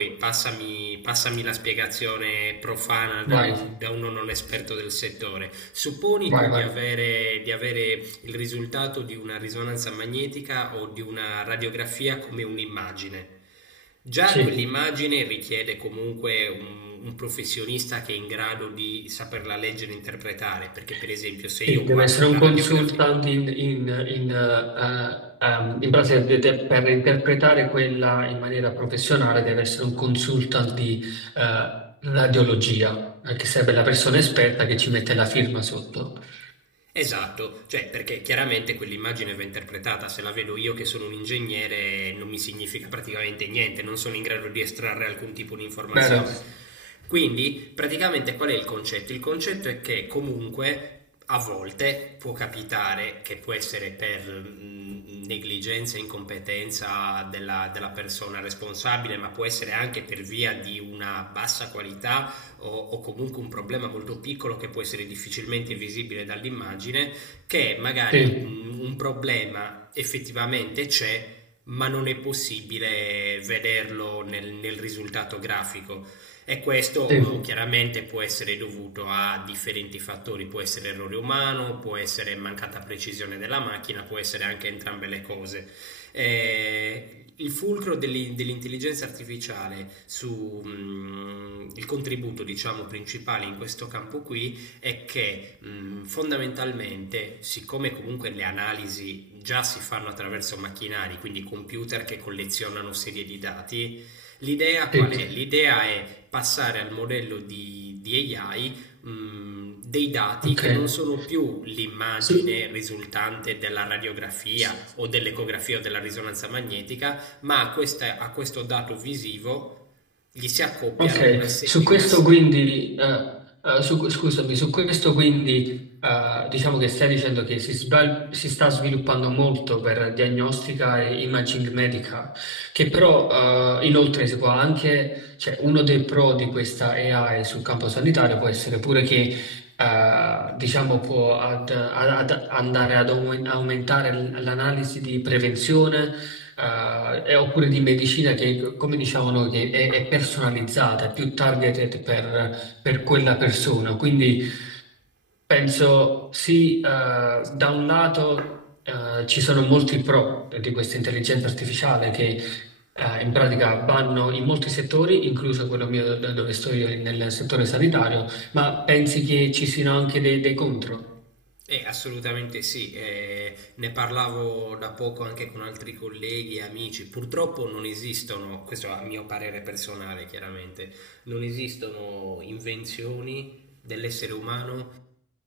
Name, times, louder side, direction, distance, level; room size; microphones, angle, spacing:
voice 1, 0.0-22.9 36.9-50.9 51.3-119.7 120.3-122.2 149.9-150.0 158.4-158.5 167.1-167.2 171.7-183.6 183.8-185.0, right 4 dB, 60° right, 3.2 m, -29 dB
voice 2, 6.3-6.7 14.3-14.5 20.9-21.1 21.7-31.7 32.0-33.0 33.2-36.5 45.9-46.2 68.1-68.3 77.1-77.2 104.9-105.0 110.6-110.8 112.3-112.4 114.6-114.7 121.0-123.2 123.6-125.6 126.0-154.8 155.5-158.4 158.9-162.6 163.0-171.0, right 2 dB, 75° right, 5.4 m, -21 dB
28.5 x 20.5 x 5.4 m
head